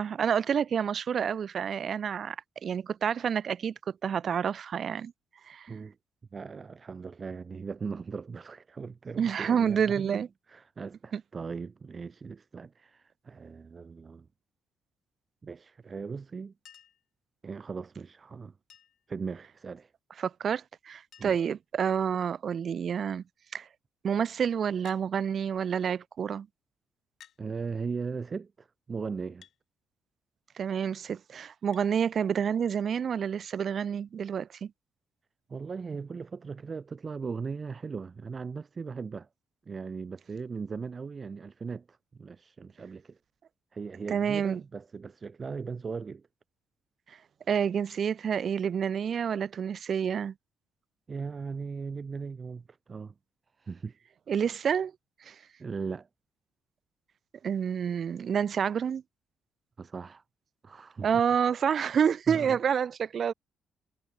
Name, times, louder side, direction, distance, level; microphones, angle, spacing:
voice 1, 0.0-2.4 2.6-3.7 4.0-5.1 5.5-5.7 9.2-10.3 11.1-11.2 20.2-23.2 23.5-23.7 24.0-26.5 30.6-34.7 44.1-44.6 47.5-50.3 54.3-54.9 55.3-55.4 57.4-59.0 61.0-63.3, right 7 dB, 55° right, 0.4 m, -28 dB
voice 2, 6.3-14.3 15.4-16.5 17.4-18.5 19.1-19.9 21.2-21.4 27.4-29.4 35.5-39.3 39.7-43.2 43.7-46.3 51.1-53.1 53.6-54.0 55.6-56.1 59.8-60.2 60.6-61.1 62.3-62.6, right 5 dB, 35° right, 2.8 m, -38 dB
Chink clink, 16.7-17.1 18.7-19.1 20.5-20.6 20.8-20.9 21.1-21.6 22.3-22.7 24.8-25.1 26.2-26.3 27.2-27.4 29.4-29.6 31.7-31.9 33.3-33.4, left 10 dB, 70° left, 2.2 m, -55 dB
cardioid pair, 90°, 0 cm